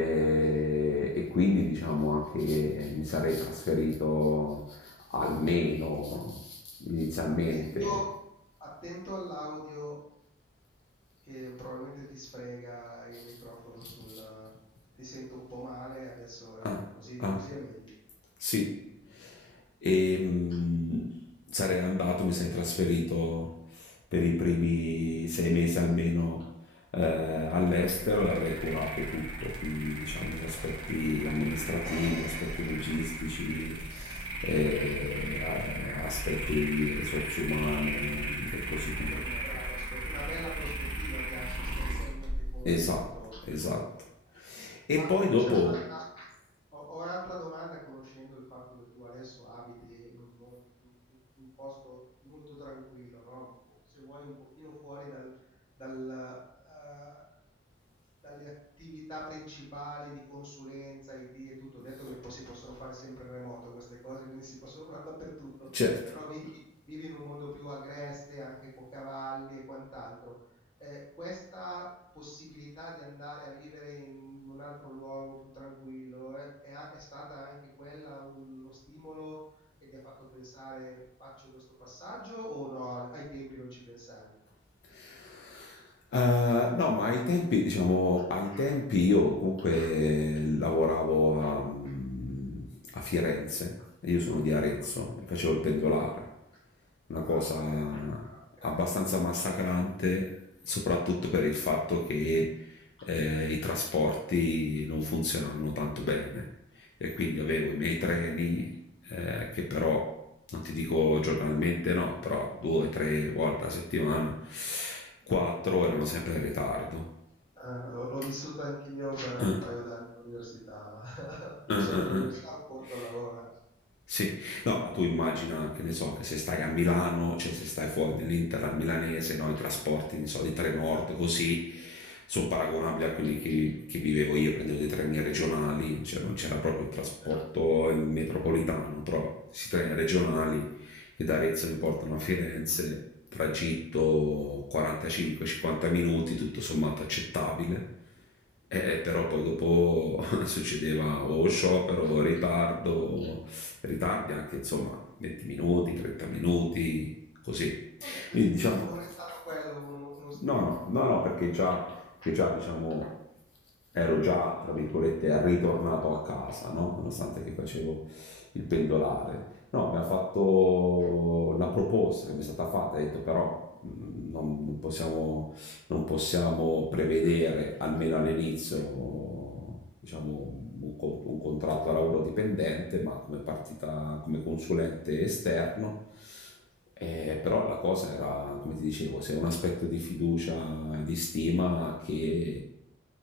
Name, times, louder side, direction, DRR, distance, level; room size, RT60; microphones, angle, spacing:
voice 1, 0.0-7.9 16.6-16.9 17.2-17.5 18.4-21.2 21.5-26.6 26.9-39.2 42.7-43.2 43.4-44.1 44.4-45.8 65.7-66.2 84.9-85.8 86.1-96.3 97.1-98.2 98.6-106.5 106.8-108.8 109.0-110.2 110.5-117.1 119.4-119.6 121.7-122.2 124.1-143.0 143.3-147.9 148.7-157.1 157.4-158.9 160.4-163.2 163.9-186.6 187.0-192.6, left 3 dB, 70° left, 0 dB, 0.3 m, -30 dB
voice 2, 7.2-8.1 8.6-10.0 11.2-14.5 15.0-16.7 17.0-17.9 20.5-20.6 39.0-43.3 44.3-44.4 44.9-46.3 46.7-50.9 51.4-53.5 53.9-55.3 55.8-57.3 58.2-65.7 66.1-66.6 66.9-70.3 70.8-71.9 72.1-79.4 79.8-84.3 88.5-88.7 89.7-89.9 91.4-91.5 94.8-94.9 97.2-97.8 98.2-98.8 117.5-123.6 127.6-127.7 137.2-137.4 141.0-141.1 158.0-160.9 162.2-162.3, equal, 30° left, -7 dB, 1.2 m, -43 dB
sound 1, 27.4-43.7, right 1 dB, 25° right, 0.5 m, -37 dB
sound 2, 30.5-33.8, equal, 5° left, 0.7 m, -47 dB
2.7 x 2.5 x 2.7 m, 0.78 s
head